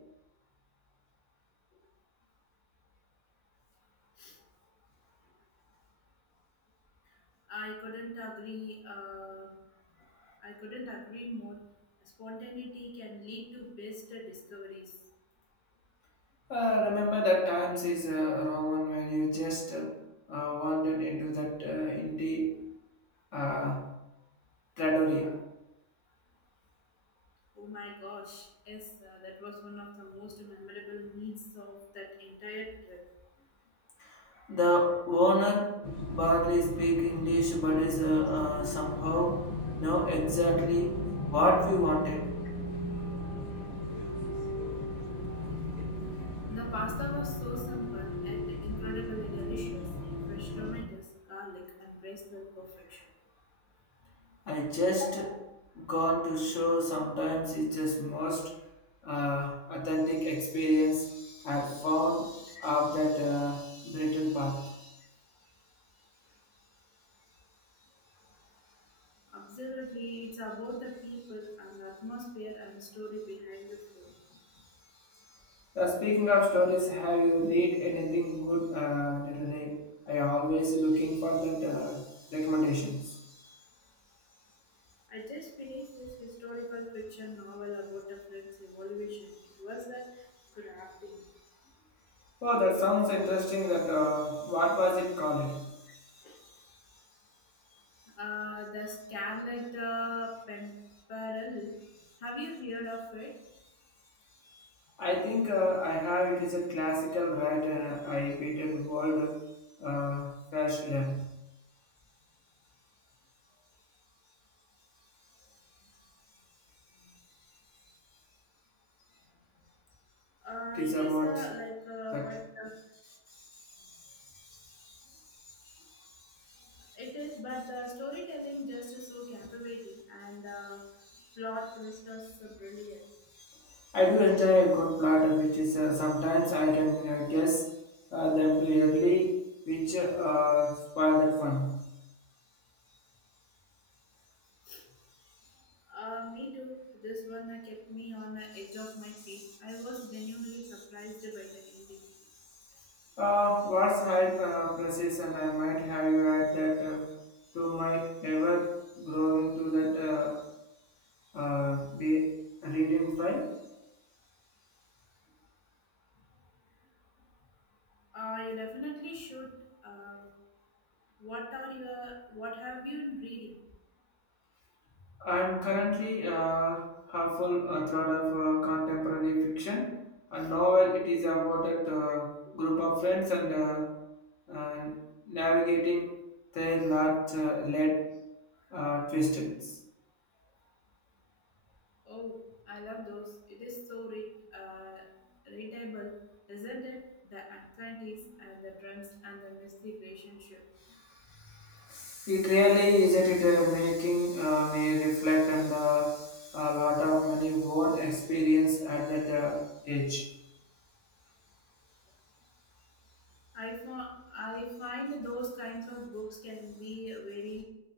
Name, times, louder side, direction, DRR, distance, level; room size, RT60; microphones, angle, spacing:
voice 1, 7.5-9.6 10.4-11.6 12.2-14.9 27.6-33.0 46.5-49.9 50.3-53.0 54.9-55.3 62.5-62.7 69.3-74.0 85.1-90.2 90.5-91.2 96.2-96.4 98.2-100.7 101.1-101.8 102.2-103.3 120.4-122.7 126.9-130.8 131.4-133.0 144.7-144.8 145.9-146.8 147.0-152.0 168.1-169.5 169.8-170.3 171.2-173.6 180.4-180.5 192.1-192.4 192.7-194.2 194.5-195.0 195.4-196.1 196.5-197.0 197.2-200.6 213.5-217.6, left 1 dB, 50° left, -1 dB, 0.6 m, -41 dB
voice 2, 16.5-19.9 20.3-22.5 23.3-23.8 24.8-25.4 34.0-34.2 34.5-35.7 36.1-39.5 39.8-41.0 41.2-42.3 54.5-55.2 55.8-58.5 59.0-64.9 75.7-83.5 92.4-95.7 105.0-109.4 109.8-111.3 120.8-121.4 122.1-122.3 123.8-123.9 124.6-124.9 133.9-137.7 138.1-139.3 139.7-141.8 153.2-157.1 157.5-160.4 161.3-162.2 162.6-163.5 175.2-180.0 180.3-183.9 184.5-185.0 185.3-186.1 186.5-188.0 188.7-189.8 201.7-210.3, left 1 dB, 65° left, -2 dB, 1.1 m, -28 dB
sound 1, 35.8-50.8, left 1 dB, 85° left, 1.2 m, -36 dB
3.2 x 3.0 x 2.5 m, 0.93 s
omnidirectional pair, 1.4 m